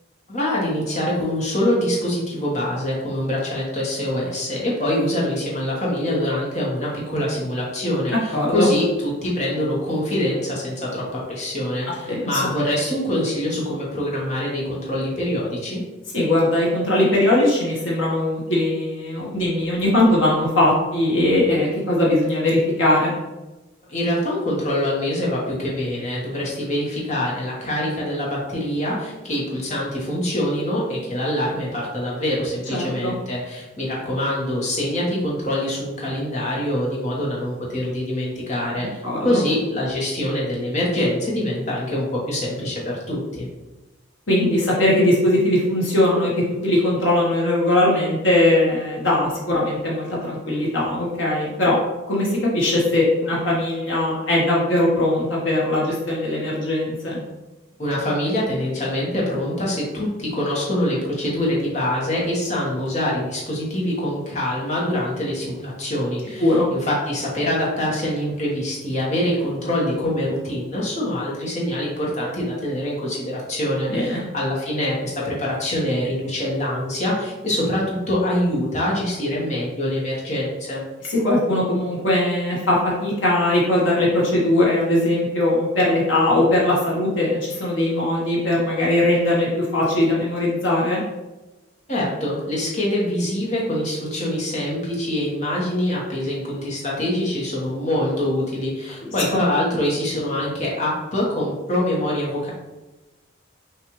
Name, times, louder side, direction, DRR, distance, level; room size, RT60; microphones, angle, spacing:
voice 1, 0.3-15.8 23.9-42.8 43.1-43.5 57.8-80.8 91.9-102.5, left 1 dB, 35° left, -5 dB, 1.1 m, -24 dB
voice 2, 8.3-8.7 12.1-12.5 16.1-23.1 32.7-33.1 39.0-39.4 44.3-51.8 52.1-57.2 66.4-66.7 73.9-74.2 81.1-91.0 99.0-99.4, left 1 dB, 75° left, -5 dB, 1.1 m, -20 dB
5.9 x 2.5 x 3.1 m, 1.1 s
head